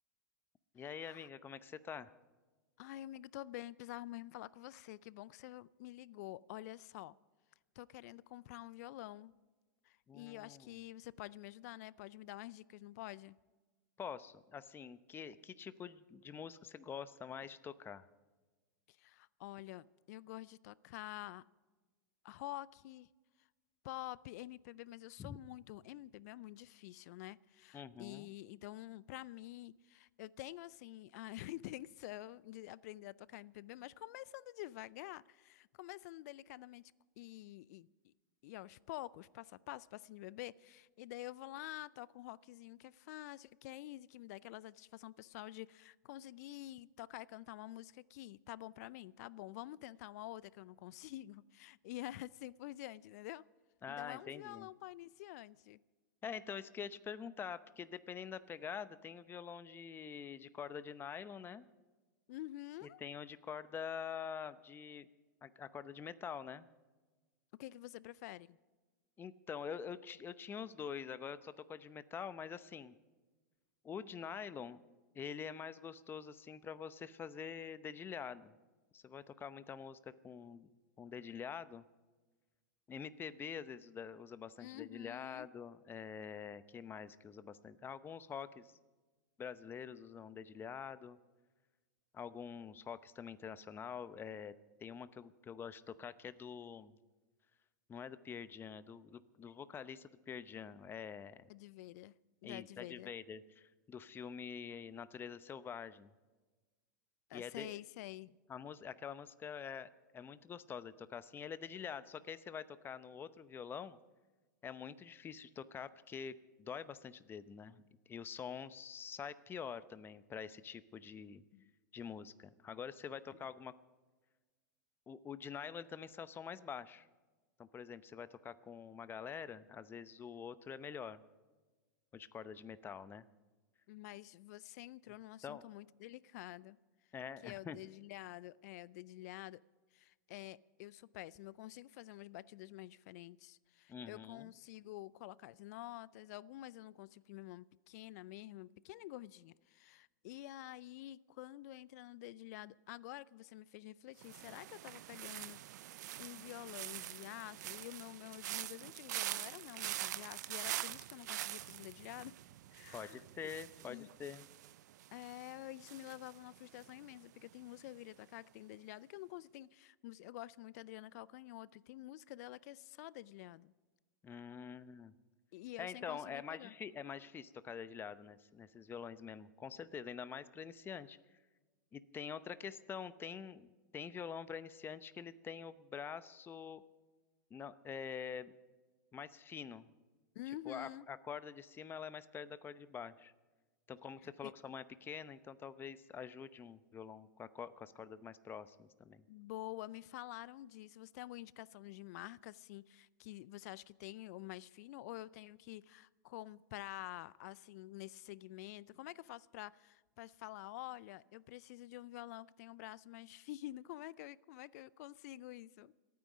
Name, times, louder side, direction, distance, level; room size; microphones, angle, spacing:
voice 1, 0.7-2.1 10.1-10.8 14.0-18.0 25.2-25.4 27.7-28.3 53.8-54.7 56.2-61.7 62.8-65.1 65.4-66.7 69.2-73.0 73.8-74.8 75.1-78.5 78.9-80.7 81.0-81.8 82.9-88.7 89.4-91.2 92.1-94.5 94.8-96.9 97.9-101.5 102.4-106.1 107.3-107.8 108.5-114.0 114.6-117.8 118.1-121.4 121.9-123.7 125.1-127.1 127.6-131.2 132.1-133.3 135.4-135.7 137.1-137.8 143.9-144.5 162.9-164.5 174.2-175.1 175.8-181.2 181.9-186.8 187.5-188.5 189.1-189.9 190.7-193.3 193.9-199.2, left 7 dB, 20° left, 0.7 m, -46 dB
voice 2, 2.8-7.1 7.8-9.3 9.8-13.4 18.9-21.4 22.2-23.1 23.8-38.1 38.4-53.4 53.9-55.8 62.3-63.0 67.5-68.6 84.6-85.5 101.5-102.2 102.4-103.1 107.3-108.4 121.5-121.7 133.9-136.8 137.4-139.6 139.9-155.9 156.2-162.3 162.7-163.2 163.9-164.1 165.1-173.7 175.5-176.7 190.4-191.1 194.2-194.5 199.3-215.9, left 16 dB, 60° left, 0.4 m, -48 dB
sound 1, 154.2-167.3 167.5-168.0, right 14 dB, 70° right, 0.6 m, -45 dB
28.5 x 9.5 x 5.1 m
hypercardioid pair, 105°, 10 cm